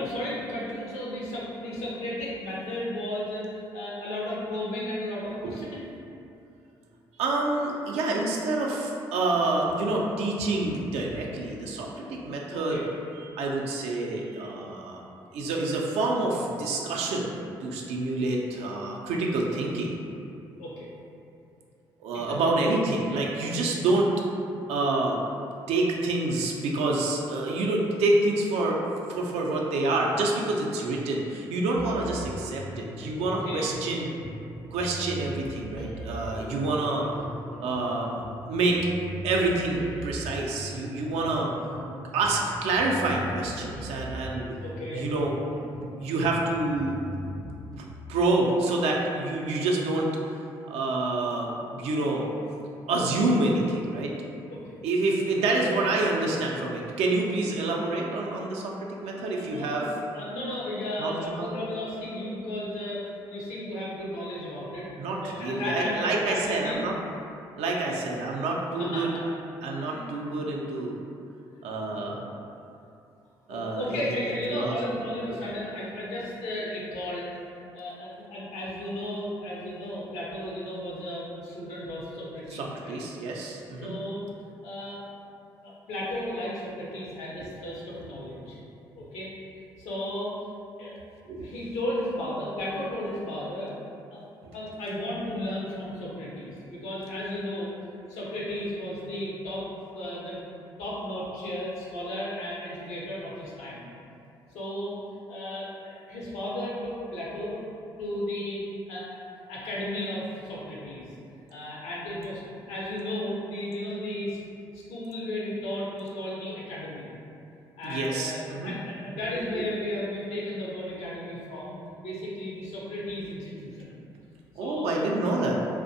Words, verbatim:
Sorry, but so the, Soc- the Socratic method was uh, a lot of probing and a lot of questioning. Um, yeah, instead of uh, you know teaching directly, the Socratic method, Okay. I would say, uh, is a is a form of discussion to stimulate uh, critical thinking Okay. uh, about anything. Like you just don't uh, take things because uh, you don't take things for, for for what they are just because it's written. You don't want to just accept it. You want to Okay. question question everything, right? Uh, you want to uh, make everything precise. You, you want to ask clarifying questions, and and Okay. you know you have to probe so that you, you just don't uh, you know assume anything, right? Okay. If, if that is what I understand from it, can you please elaborate on, on the Socratic method if you have Uh, no, no, yeah, knowledge about I it? was asking you because uh, you seem to have good knowledge about it, Not and and, really. I and like I said, I'm not like I said, I'm not too good. I'm not too good into uh uh in, Okay, in uh, you know, all, mythology. all of a sudden, I, I just uh, recalled, uh, and, and as you know, as you know, Plato, you know, was a student of Socrates, right? Socrates, yes. hmm So, uh, uh, Plato, like Socrates, had this thirst of knowledge. Okay, so uh, he told his father. Plato told his father, uh, uh, "I want to learn from Socrates because, as you know, Socrates was the top, uh, the top-notch uh, scholar and educator of his time." So uh, his father took Plato to the uh, Academy of Socrates, uh, and it was, as you know, the you know the s- school where he taught was called the Academy, and uh, Yes. and, hmm and and that is where we have we've taken the word academy from, basically the Socrates institution. Oh, I So didn't know that.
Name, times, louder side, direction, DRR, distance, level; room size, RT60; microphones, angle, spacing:
voice 1, 0.0-5.9 12.5-12.8 20.6-20.9 22.1-22.4 33.2-33.8 44.6-45.1 54.5-54.7 59.2-64.9 65.2-66.8 67.7-68.0 68.7-69.2 69.8-70.0 70.3-70.6 71.8-72.1 73.5-77.3 77.7-83.0 83.8-84.3 84.6-85.1 85.6-88.6 88.9-89.3 89.8-90.3 90.8-91.0 91.4-93.7 94.1-94.2 94.5-97.7 98.1-99.7 99.9-100.4 100.8-103.9 104.5-105.0 105.3-107.6 108.0-109.1 109.5-111.1 111.5-114.4 114.7-117.1 117.8-123.9 124.6-125.0, left 1 dB, 75° left, -5 dB, 0.6 m, -34 dB
voice 2, 7.2-12.8 13.4-15.0 15.3-20.0 22.0-24.1 24.7-25.2 25.7-34.2 34.7-37.1 37.6-38.8 39.2-41.5 42.1-44.6 44.9-45.3 45.8-47.0 48.1-50.1 50.7-52.3 52.9-54.1 54.8-59.9 61.0-61.6 65.0-66.9 67.6-69.1 69.6-71.0 71.6-72.3 73.5-74.1 74.5-74.7 82.5-83.9 91.3-91.5 94.4-94.5 117.8-118.7 119.5-119.6 124.6-125.5, right 2 dB, 70° right, -1 dB, 0.4 m, -27 dB
sound 1, 31.8-47.8, equal, 5° left, 0.4 m, -39 dB
2.5 x 2.0 x 2.6 m, 2.6 s
hypercardioid pair, 45°, 11 cm